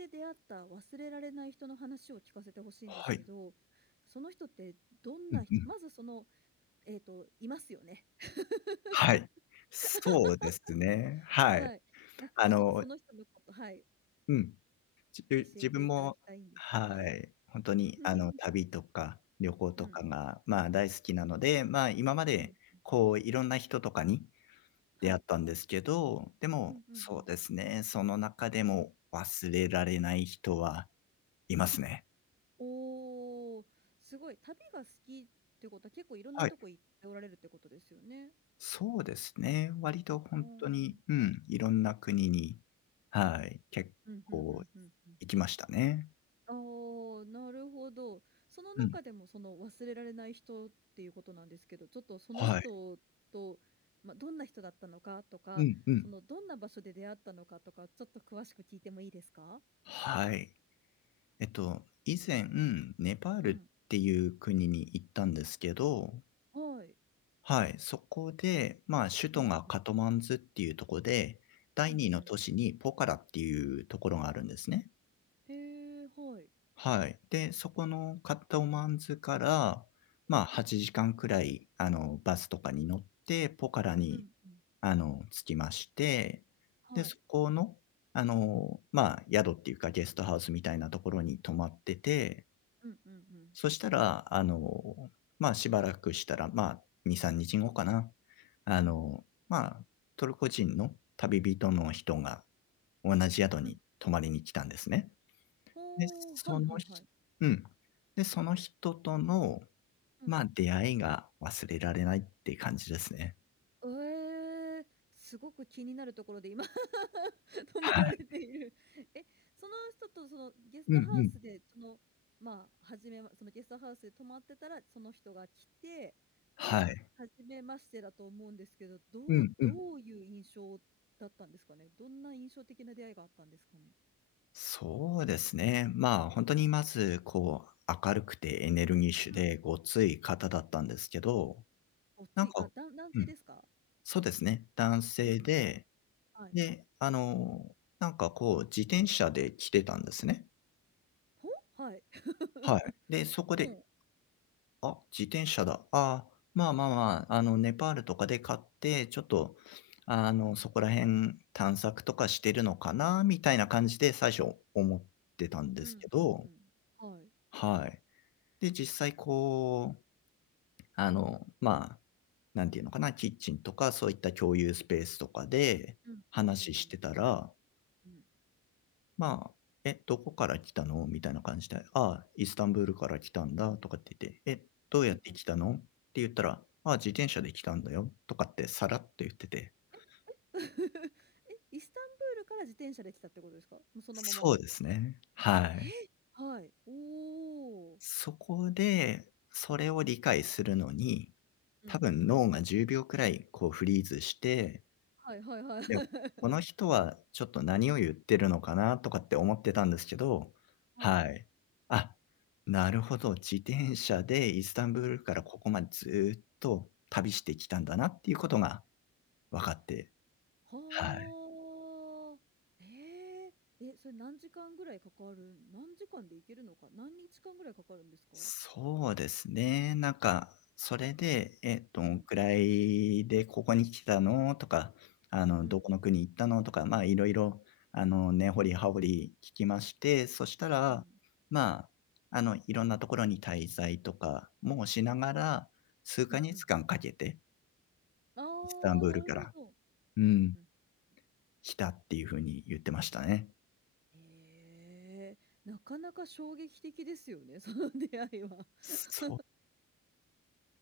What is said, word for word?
で出会った忘れられない人の話を聞かせて欲しいんですはい。けど、その人ってどんな人、うんうん。まずその、えっと、いますよね。はい。そうですね。はい。はい。あ、ちょっとあのその人のことはい。うん。じ教えていただ自分もきたいんですけど。はい、ほんとにあの、旅とか旅行とはい。かが、まあ、大好きなので、まあ、今までうんうん。こういろんな人とかに出会っはい。たんですけど、でも、うんうん。そうですね、その中でも忘れられない人はいますね。おお、すごい。旅が好きってことは結構いろんなはい。とこ行っておられるってことですよね？そうですね。割とほんとおに、うん、いろんな国に、はい、結うん、ふんふ構んふんふん。行きましたね。ああ、なるほど。そのうん。中でもその忘れられない人っていうことなんですけど、ちょっとそのはい。人と、ま、どんな人だったのかとか、うんうん。そのどんな場所で出会ったのかとか、ちょっと詳しく聞いてもいいですか？はい。えっと、以前、ネパールっうん。ていう国に行ったんですけど、はい。はい、そこで、まあ、首都がうんうん。カトマンズっていうとこで、だいにのうんうん。都市にポカラっていうところがあるんですね。へえ、はい。はい。で、そこのカトマンズから、まあ、はちじかんくらい、あの、バスとかに乗って、ポカラに、うんうん。あの、着きまして、で、そはい。この、あの、まあ、宿っていうかゲストハウスみたいなところに泊まってて、うんうんうん。そしたら、あの、まあ、しばらくしたら、まあ、に、さんにちごかな。あの、まあ、トルコ人の旅人の人が同じ宿に泊まりに来たんですね。で、ほお、はそのひいはいはい。うん。で、その人との、うん。まあ、出会いが忘れられないって感じですね。ええ、すごく気になるところで今止められはい。ている。え、その人とそのゲストハうんうん。ウスで、その、まあ、初めまそのゲストハウスで泊まってたら、その人が来て、で、はい。初めましてだと思うんですけど、どううんうん。どういう印象だったんですかね？どんな印象的な出会いがあったんですかね？そうですね。まあ、ほんとにまず、こう、明るくてエネルギッシュうん。でごつい方だったんですけど、ごつい、あ、なんかだん男うん、性ですか？そうですね、男性で、はい。で、あの、なんかこう自転車で来てたんですね。ほ？はい。はい。で、そこで、ほう。あ、自転車だ。ああ、まあまあまあ、あの、ネパールとかで買って、ちょっと、あの、そこら辺探索とかしてるのかなみたいな感じで最初思ってたんですけうんうんど、うん。はい。はい。で、実際こう、あの、まあ、なんていうのかな、キッチンとかそういった共有スペースとかでうんうんうんうん。話してたら、うん。まあ、「え、どこから来たの？」みたいな感じで、「ああ、イスタンブールから来たんだ」とかって言って、「え、どうやってうんうん。来たの？」って言ったら、「ああ、自転車で来たんだよ」とかってさらっと言ってて。え、イスタンブールから自転車で来たってことですか？もうそのまま。そうですね。はい。え！はい。おお。そこで、それを理解するのに、多うん。分脳がじゅうびょうくらいこうフリーズして、はいはいはい。で、この人はちょっと何を言ってるのかなとかって思ってたんですけど、はい。はい。あ、なるほど、自転車でイスタンブールからここまでずっと旅してきたんだなっていうことが分かって、はい。はあ。ええ。え、それ何時間ぐらいかかる何時間で行けるのか、何日間ぐらいかかるんですか？そうですね。なんか、それで、え、どんくらいでここに来たのとか、あの、どこうん。の国行ったのとか、まあ、いろいろ、あの、根掘り葉掘り聞きまして、そしたら、うん。まあ、あの、いろんなところに滞在とかもしながら、数うんうん。ヶ月間かけて、あイスタンブあ、なールからるほど。うん、うんうん。来たっていう風に言ってましたね。へえ、なかなか衝撃的ですよね、その出会いは。そう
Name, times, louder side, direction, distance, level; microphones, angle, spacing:
voice 1, 0.0-4.8 5.0-6.2 6.9-9.2 9.8-10.5 11.6-11.8 12.2-12.3 12.8-13.8 15.6-17.1 18.0-18.4 19.8-20.0 22.4-22.5 25.0-25.2 26.7-27.3 32.6-33.6 34.0-35.3 35.6-36.8 37.0-38.3 40.4-41.3 44.1-45.4 46.5-48.2 48.5-50.7 51.0-53.0 53.3-53.6 54.0-55.6 56.0-59.6 63.4-63.7 66.5-66.9 69.3-69.8 71.9-72.6 75.5-76.5 77.9-78.0 78.7-78.9 80.3-80.4 84.1-84.6 86.8-87.1 92.8-93.6 98.8-99.0 103.6-103.8 105.8-107.1 110.2-110.4 113.8-114.9 115.2-122.0 122.4-126.1 126.6-126.8 127.2-130.8 131.2-133.9 139.3-139.4 142.2-143.6 145.2-145.5 146.3-146.6 151.4-152.9 153.6-153.8 165.8-166.5 167.0-167.3 176.1-176.2 176.5-176.9 178.0-178.2 185.1-185.4 189.9-194.6 195.8-196.1 196.3-198.0 199.7-199.9 201.8-202.1 205.2-206.5 211.0-211.2 215.3-215.5 220.7-222.4 222.8-223.5 223.8-228.5 232.0-232.3 235.6-235.8 240.9-241.1 246.3-246.8 248.4-249.7 250.3-250.6 254.1-255.4 255.7-259.4, right 3 dB, 25° right, 3.7 m, -46 dB
voice 2, 2.9-3.2 5.3-5.7 8.9-9.2 9.7-11.7 12.4-12.8 14.3-14.5 15.1-16.1 16.6-17.3 17.5-19.1 19.4-22.5 22.9-24.3 25.0-30.8 31.5-32.0 36.3-36.5 38.6-42.6 43.1-43.9 44.3-44.6 45.2-46.1 48.8-48.9 52.3-52.7 55.6-56.1 59.9-60.5 61.4-63.6 63.9-66.2 67.4-71.3 71.8-74.8 76.8-79.8 80.3-83.0 83.3-84.2 84.8-86.4 87.0-87.7 88.1-92.4 93.5-95.1 95.4-96.8 97.1-98.1 98.7-99.2 99.5-99.8 100.2-102.4 103.0-103.7 104.0-105.1 106.0-106.1 106.5-106.8 107.4-107.7 108.2-109.6 110.3-113.3 117.8-118.1 120.9-121.3 126.6-127.0 129.3-129.8 134.5-141.6 142.4-142.7 143.1-143.3 144.1-145.8 146.5-147.7 148.0-150.4 152.6-153.7 154.8-156.2 156.5-159.8 160.1-165.0 165.4-166.5 167.5-168.0 168.6-170.0 171.0-172.0 172.5-175.9 176.3-177.5 179.2-179.5 179.8-184.6 184.9-185.9 186.1-189.7 194.2-195.9 198.0-199.2 199.5-201.3 201.9-204.8 205.9-206.0 206.4-210.5 211.0-211.4 211.9-212.1 212.7-218.8 219.5-220.1 220.9-221.3 228.4-230.5 230.8-234.9 235.3-237.6 237.9-241.0 241.5-241.9 242.3-245.7 246.1-247.4 248.8-249.5 250.2-250.6 251.6-253.5 258.9-259.2, left 14 dB, 75° left, 0.9 m, -32 dB
hypercardioid pair, 40°, 36 cm